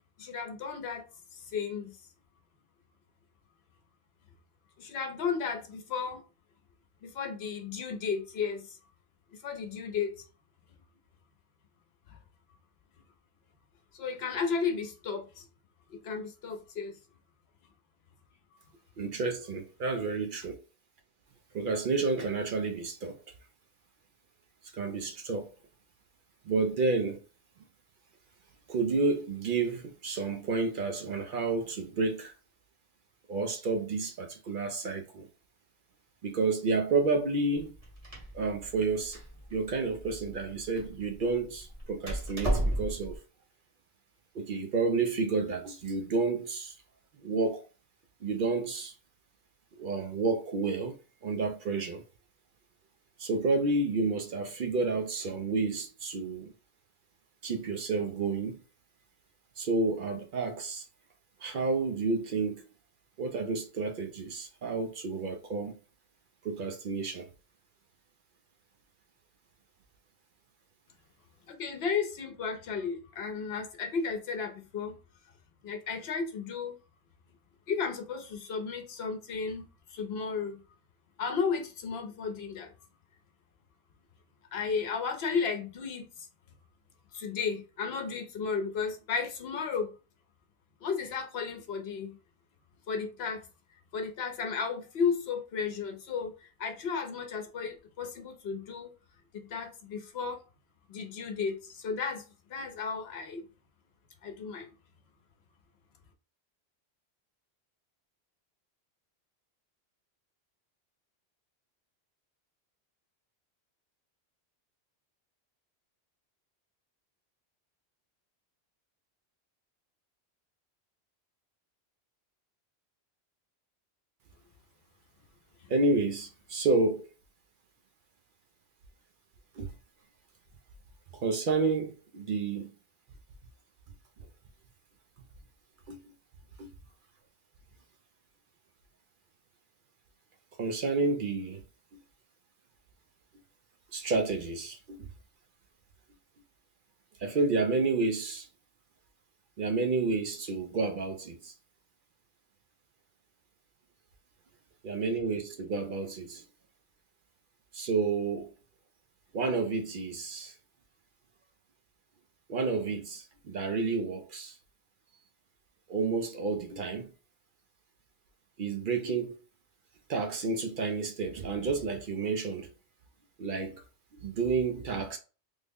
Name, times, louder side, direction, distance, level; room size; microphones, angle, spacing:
voice 1, 0.2-1.0 1.3-2.0 4.8-6.2 7.0-8.8 9.3-10.2 12.1-12.2 13.9-15.5 15.9-17.0 71.5-75.0 75.6-76.8 77.7-80.6 81.2-82.7 84.5-86.3 87.1-89.9 90.8-92.2 92.9-93.4 93.9-98.9 99.5-100.4 100.9-102.2 102.5-103.4 104.2-104.7 125.6-125.7, left 5 dB, 75° left, 0.9 m, -34 dB
voice 2, 19.0-20.6 21.5-23.2 24.6-25.5 26.4-27.2 28.7-32.3 33.3-35.3 36.2-37.7 38.3-39.2 39.5-43.2 44.3-46.7 47.2-47.6 48.2-48.9 49.8-51.0 51.2-52.0 53.2-56.5 57.4-58.6 59.6-60.8 61.4-62.6 63.2-65.7 66.4-67.3 125.7-127.1 129.6-129.7 131.1-132.7 135.9-136.0 136.6-136.7 140.6-141.6 143.9-145.1 147.2-148.5 149.6-151.5 154.8-156.4 157.7-158.5 159.3-160.5 162.5-164.6 165.9-167.1 168.6-169.4 170.1-172.7 173.4-173.7 174.2-175.2, right 3 dB, 60° right, 0.6 m, -30 dB
Door, 37.6-43.2, right 1 dB, 35° right, 1.0 m, -35 dB
3.5 x 2.0 x 3.5 m
omnidirectional pair, 1.1 m